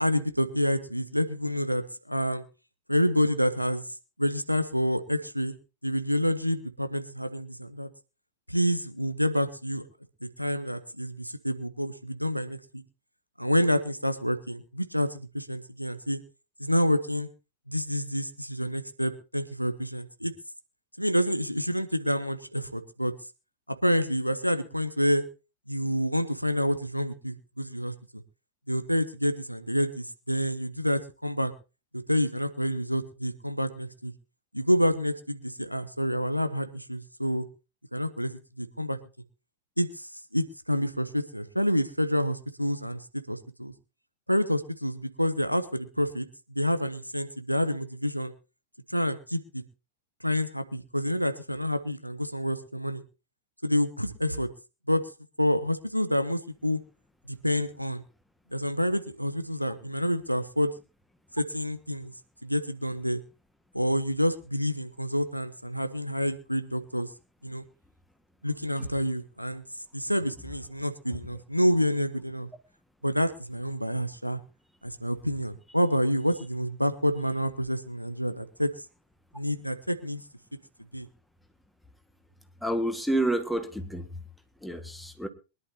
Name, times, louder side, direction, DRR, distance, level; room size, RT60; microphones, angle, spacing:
voice 1, 0.0-2.4 2.9-3.8 4.2-5.5 5.8-7.9 8.5-9.8 10.2-12.8 13.4-16.2 16.6-17.3 17.7-20.3 21.0-23.1 23.7-25.3 25.7-28.2 28.7-31.5 31.9-34.1 34.5-37.5 37.9-39.0 39.8-43.7 44.3-48.3 48.9-49.6 50.2-53.0 53.6-54.5 54.9-55.1 55.4-56.8 57.3-58.0 58.5-60.7 61.4-62.1 62.4-63.2 63.7-67.1 67.4-67.6 68.4-69.6 69.9-72.5 73.0-74.4 74.8-78.7 79.3-80.2 80.9-81.1, equal, 90° left, 11 dB, 1.0 m, -28 dB
voice 2, 82.6-84.1 84.6-85.3, right 1 dB, ahead, 8 dB, 1.6 m, -29 dB
23.5 x 11.0 x 2.8 m, 0.30 s
figure-of-eight pair, 90°, 0 cm